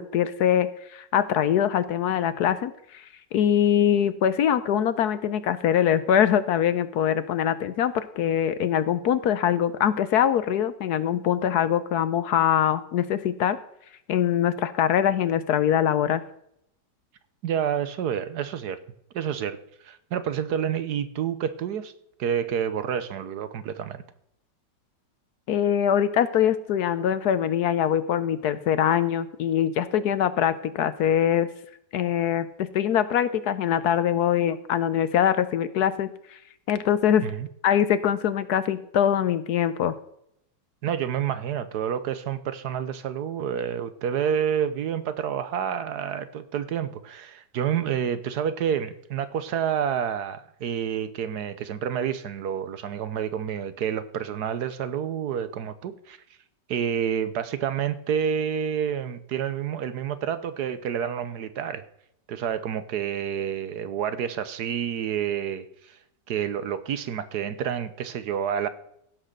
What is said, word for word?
sentirse atraídos al tema de la clase. Y pues sí, aunque uno también tiene que hacer el esfuerzo también en poder poner atención, porque en algún punto es algo, aunque sea aburrido, en algún punto es algo que vamos a necesitar en nuestras carreras y en nuestra vida laboral. Ya, eso es, eso es cierto, eso es cierto. Mira, por cierto, Lenny, ¿y tú qué estudias? Que, que borré, se me olvidó completamente. Eh, ahorita estoy estudiando enfermería, ya voy por mi tercer año y ya estoy yendo a prácticas. Es, eh, estoy yendo a prácticas y en la tarde voy a la universidad a recibir clases. Entonces Ujú. ahí se consume casi todo mi tiempo. No, yo me imagino, todo lo que son personal de salud, eh, ustedes viven para trabajar to- todo, el tiempo. Yo, me- eh, tú sabes que una cosa eh, que, me, que siempre me dicen lo- los amigos médicos míos es que los personal de salud, eh, como tú, eh, básicamente tienen el mismo, el mismo trato que, que le dan a los militares. Tú sabes, como que guardias así, eh, que lo- loquísimas, que entran, qué sé yo, a la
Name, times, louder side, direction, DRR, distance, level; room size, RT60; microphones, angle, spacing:
voice 1, 0.0-3.0 3.3-13.6 14.1-16.2 25.5-31.5 31.9-36.4 36.7-37.2 37.6-39.9, left 9 dB, 65° left, 14 dB, 1.1 m, -23 dB
voice 2, 17.4-18.8 19.1-19.6 19.8-21.9 22.2-24.0 37.2-37.5 40.8-56.2 56.7-61.8 62.3-66.0 66.3-68.7, right 8 dB, 65° right, 13 dB, 1.3 m, -29 dB
16.0 x 6.2 x 6.5 m, 0.75 s
omnidirectional pair, 1.9 m